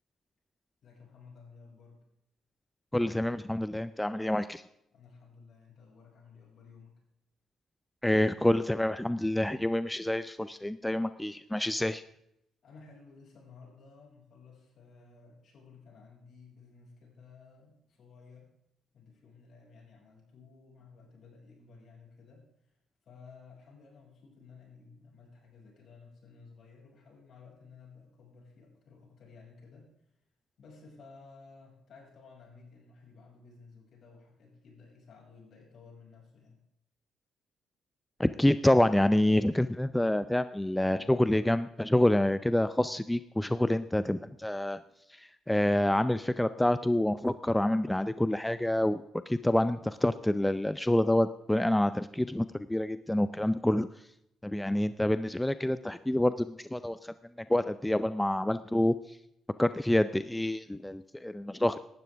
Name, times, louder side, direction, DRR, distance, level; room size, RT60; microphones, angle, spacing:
voice 1, 0.8-2.0 4.9-7.0 12.6-18.5 18.9-22.7 23.0-30.1 30.6-36.6, left 4 dB, 65° left, -1 dB, 6.0 m, -55 dB
voice 2, 2.9-4.6 8.0-12.0 38.2-44.8 45.1-54.1 54.4-59.2 59.6-61.8, left 1 dB, 5° left, 13 dB, 0.5 m, -27 dB
17.5 x 12.0 x 3.5 m, 0.77 s
cardioid pair, 90°, 0 cm